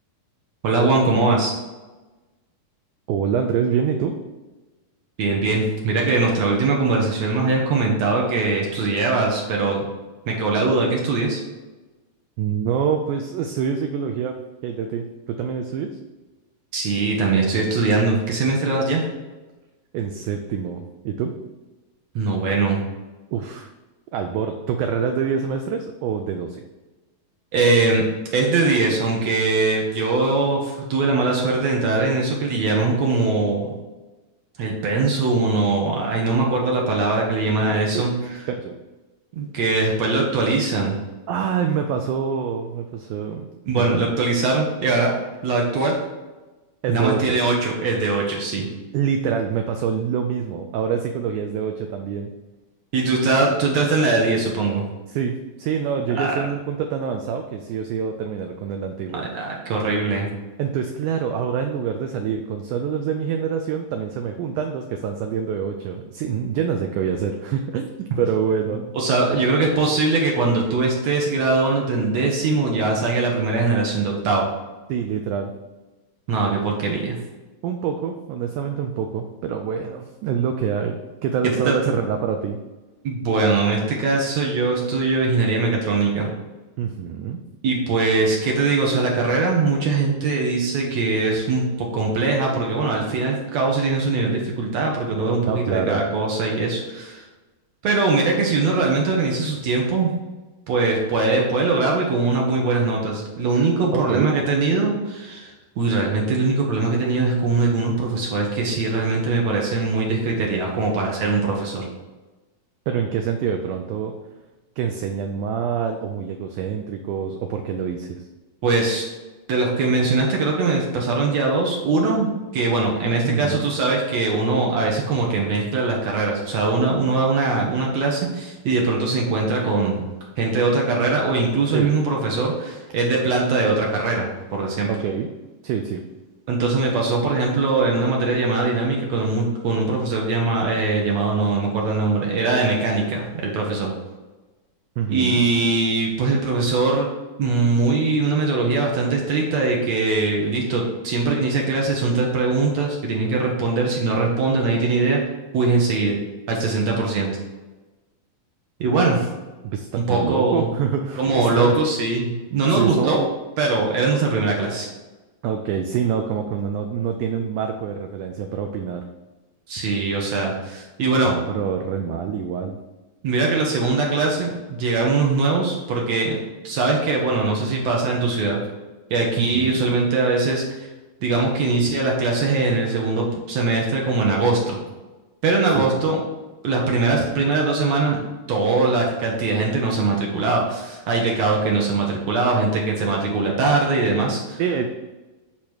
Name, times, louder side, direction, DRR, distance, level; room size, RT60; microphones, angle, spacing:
voice 1, 0.6-1.5 5.2-9.8 10.3-11.4 16.7-19.0 22.1-22.8 27.5-28.0 28.3-33.7 34.6-38.4 39.4-41.0 43.7-45.1 45.4-45.9 46.9-48.7 52.9-54.8 56.1-56.4 59.1-60.3 69.0-74.4 76.3-77.2 81.4-81.8 83.0-86.3 87.6-97.2 97.8-100.1 100.7-105.5 105.8-111.9 118.6-119.0 119.5-122.3 122.5-130.0 130.4-134.9 136.5-143.9 145.1-147.1 147.4-155.2 155.5-156.2 156.5-157.3 158.8-159.3 160.1-160.7 161.2-163.2 163.6-164.9 169.7-171.3 173.2-176.4 176.6-178.6 179.1-180.9 181.2-184.8 185.4-186.2 186.6-188.2 188.5-194.6, right 3 dB, 70° right, -1 dB, 1.7 m, -21 dB
voice 2, 3.1-4.1 12.4-14.4 14.6-15.9 19.9-21.3 23.3-23.7 24.1-26.6 37.4-38.1 38.5-38.7 41.3-43.5 43.8-44.0 46.8-47.4 48.9-52.3 55.1-59.3 60.6-68.8 74.9-75.5 77.6-81.0 81.2-82.6 86.8-87.4 95.4-96.0 103.9-104.4 112.9-114.1 114.8-118.3 123.2-123.7 131.7-131.9 134.9-135.3 135.6-136.0 145.0-145.4 159.6-161.8 162.7-163.3 165.4-169.0 171.2-172.8 179.4-179.8 185.7-185.9 194.6-194.9, right 7 dB, 85° right, 5 dB, 1.8 m, -25 dB
8.6 x 2.9 x 6.2 m, 1.2 s
omnidirectional pair, 4.1 m